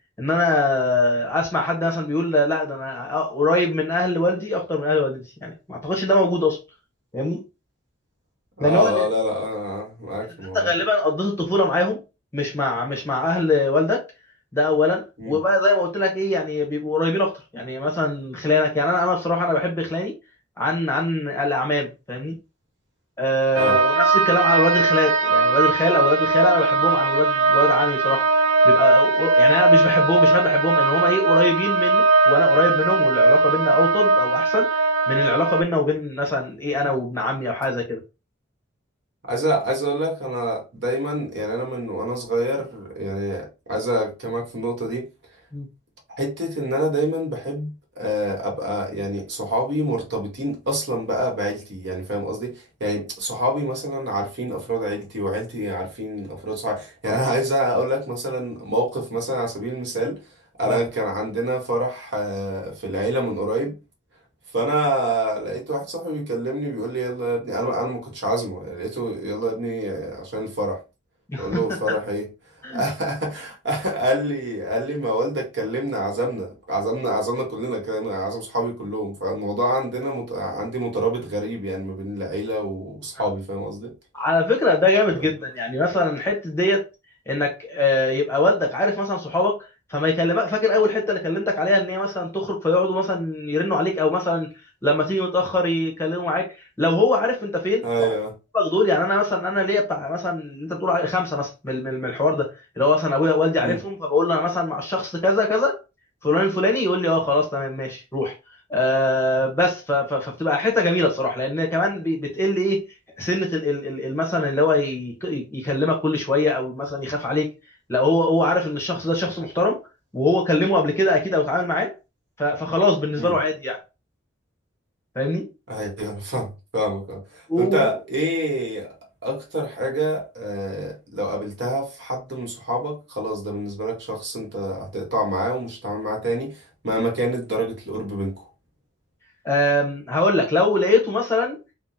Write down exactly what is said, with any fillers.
ان انا اسمع حد مثلا بيقول لا ده انا قريب من اهل والدي اكتر من اهل والدتي، يعني ما اعتقدش ده موجود اصلا، فاهمني؟ لان هو اه لا لا انا معاك في انت الموضوع ده. غالبا قضيت الطفوله معاهم، مش مع مش مع اهل والدك. ده اولا. مم. وبقى زي ما قلت لك ايه، يعني بيبقوا قريبين اكتر، يعني مثلا خلانك، يعني انا انا بصراحه انا بحب خلاني عن عن الاعمام، فاهمني؟ آه اه ونفس الكلام على ولاد الخالات، يعني ولاد الخال او ولاد الخاله انا بحبهم عن ولاد ولاد عمي صراحه. بيبقى يعني انا مش بحبهم، مش حد بحبهم ان هم ايه قريبين مني وانا قريب منهم، والعلاقه بينا اوطد او احسن من العلاقه بينا وبين مثلا ايه انا وابن عمي او حاجه زي كده. عايز عايز اقول لك انا دايما يعني انا من وانا صغير يعني عايز اكلمك في النقطه دي. حته ان انا دايما بحب آه، ابقى يعني صحابي مرتبطين اصلا بقى بعيلتي، يعني فاهم قصدي؟ يعني صحابي مثلا عارفين افراد عيلتي وعيلتي عارفين افراد صحابي. يعني انا عايز اقول لك مثلا موقف، مثلا على سبيل المثال انا اه. كان عندنا فرح آه، في العيله من قريب. فانا لقيت واحد صاحبي بيكلمني بيقول لي يلا يا ابني، انا انا ما كنتش عازمه يعني، لقيته يلا يا ابني عشان الفرح. بقول له فرح ايه؟ قال لي قال لي ما والدك كلمنا، عزمنا عزمنا عزمنا كلنا كده، عزم صحابي كلهم. فالموضوع عندنا مت... عندي مترابط غريب يعني ما بين العيلة وصحابي، فاهم قصدي؟ على فكرة ده جامد جدا، يعني مثلا الحتة ديت انك آه، يبقى والدك عارف مثلا صحابك، فما يكلمك. فاكر اول حتة اللي كلمتك عليها ان هي مثلا تخرج فيقعدوا مثلا يرنوا عليك، او مثلا لما تيجي متأخر يكلموا معاك، لو هو عارف انت فين ايوه فصحابك دول. يعني انا مثلا انا ليا بتاع مثلا انت بتقول عليه خمسة مثلا من من من الحوار ده، اللي هو مثلا ابويا والدي مم. عارفهم، فبقول له انا مثلا مع الشخص كذا كذا فلان الفلاني، يقول لي اه خلاص تمام ماشي روح. آه بس ف- ف- فبتبقى حته جميله الصراحه، لان كمان بي- بتقل ايه سنه ال- ال- ال- ال- مثلا اللي هو يك- يكلمك كل شويه او مثلا يخاف عليك. لا هو هو عارف ان الشخص ده شخص محترم، وهو كلمه قبل كده اكيد او اتعامل معاه، ف- فخلاص بالنسبه له مم. عادي يعني، فاهمني؟ ايوه فاهم فاهمك آه. طب انت و- ايه اكتر حاجة آه لو قابلتها في حد من صحابك خلاص ده بالنسبة لك شخص انت هتقطع معاه ومش هتتعامل معاه تاني مهما كانت درجة القرب بينكم؟ أم، هقول لك لو لقيته مثلا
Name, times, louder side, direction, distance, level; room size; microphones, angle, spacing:
voice 1, 0.2-6.6 7.1-7.4 8.6-9.1 10.5-12.0 12.3-14.0 14.5-20.1 20.6-22.3 23.2-28.2 28.6-38.0 45.5-45.7 60.6-60.8 71.3-71.8 72.6-72.8 84.1-86.8 87.3-94.5 94.8-96.4 96.8-98.2 98.5-102.5 102.8-105.8 106.2-108.3 108.7-112.8 113.2-117.5 117.9-119.8 120.1-121.9 122.4-123.8 125.1-125.5 127.5-127.9 139.4-141.6, left 2 dB, 15° left, 0.8 m, -22 dB
voice 2, 8.6-10.7 15.2-15.4 23.5-23.8 39.3-45.1 46.2-52.5 52.8-60.2 60.6-63.8 64.5-70.8 71.4-72.3 72.7-83.9 97.8-98.3 103.6-103.8 123.2-123.3 125.7-127.2 127.6-128.9 129.2-138.4, right 1 dB, 60° right, 1.1 m, -26 dB
sound 1, 23.6-35.6, right 3 dB, 80° right, 0.4 m, -18 dB
3.5 x 2.0 x 2.6 m
head